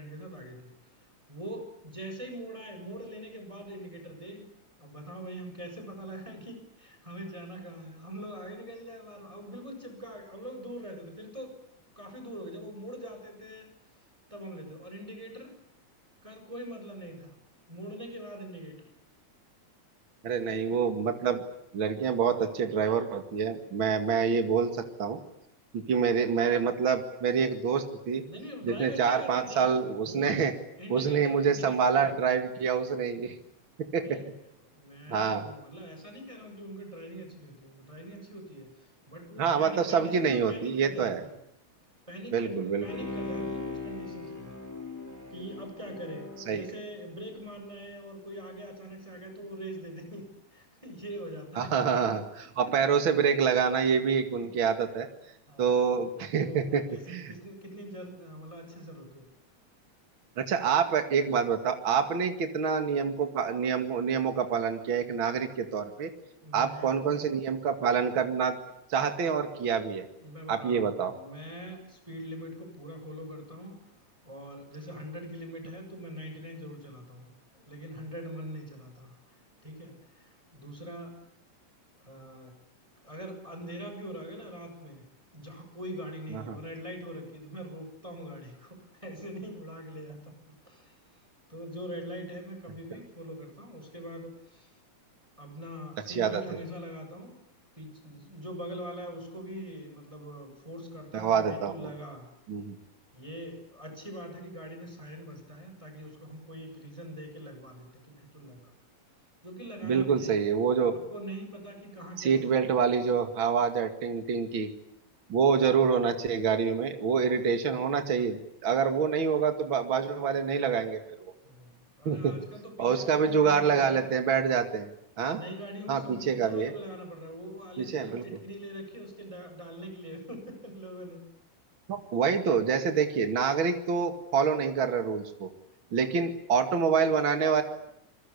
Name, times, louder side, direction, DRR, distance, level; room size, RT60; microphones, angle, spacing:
voice 1, 0.0-4.5 4.8-11.6 11.9-13.7 14.3-15.5 16.2-17.4 17.7-18.9 28.3-30.5 30.8-32.2 33.9-34.2 34.7-41.4 42.1-44.5 45.3-52.7 55.5-56.0 56.4-59.3 66.4-67.2 70.2-73.8 74.2-79.1 79.6-81.1 82.0-82.5 83.0-85.0 85.3-90.3 90.6-90.9 91.5-94.7 95.4-97.4 97.7-102.3 103.1-108.7 109.4-110.4 110.9-112.7 121.4-124.2 125.3-131.2, equal, 10° right, 4 dB, 6.8 m, -43 dB
voice 2, 20.2-21.4 21.7-25.2 25.7-28.2 28.6-30.5 30.9-33.3 33.9-34.2 35.1-35.5 39.4-41.2 42.3-43.1 46.5-46.6 51.6-52.2 52.6-55.1 55.6-56.8 57.1-57.3 60.4-66.1 66.5-68.6 68.9-70.1 70.5-71.1 86.5-86.6 96.1-96.4 101.1-101.9 102.5-102.8 109.8-110.9 112.2-114.7 115.3-121.0 122.1-122.3 122.8-124.9 125.2-125.4 125.9-126.7 127.8-128.2 131.9-135.5 135.9-137.6, right 6 dB, 45° right, 6 dB, 2.8 m, -26 dB
Bowed string instrument, 42.8-47.4 47.8-47.9, left 3 dB, 5° left, 4.1 m, -39 dB
27.0 x 22.5 x 8.5 m, 0.75 s
omnidirectional pair, 3.3 m